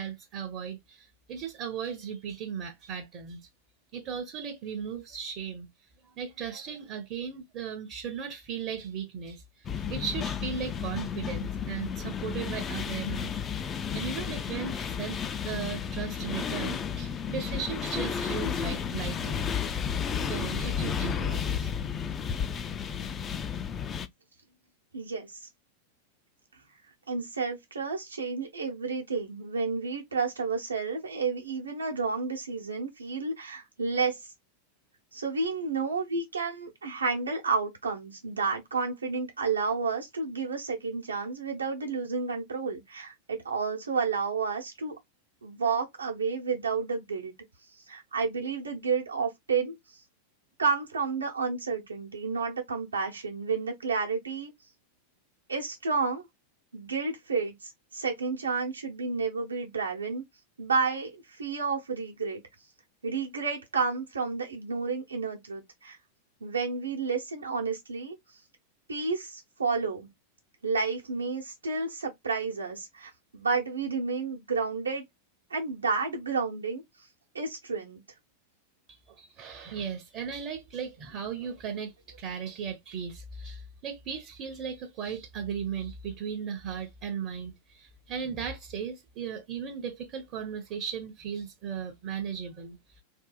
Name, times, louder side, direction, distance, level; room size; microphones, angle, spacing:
voice 1, 0.0-3.4 3.9-5.7 6.0-13.3 13.9-19.4 20.2-21.7 78.9-93.0, right 7 dB, 40° right, 0.7 m, -37 dB
sound 1, 9.6-24.1, left 7 dB, 25° left, 0.4 m, -32 dB
voice 2, 24.9-25.5 27.1-34.3 35.1-44.9 45.4-47.3 47.9-49.7 50.6-54.5 55.5-56.3 56.7-60.2 60.6-62.4 63.0-66.0 66.4-68.2 68.9-70.1 70.6-75.0 75.5-76.8 77.3-78.0, right 4 dB, 75° right, 0.9 m, -31 dB
3.7 x 2.6 x 2.2 m
figure-of-eight pair, 90°, 0 cm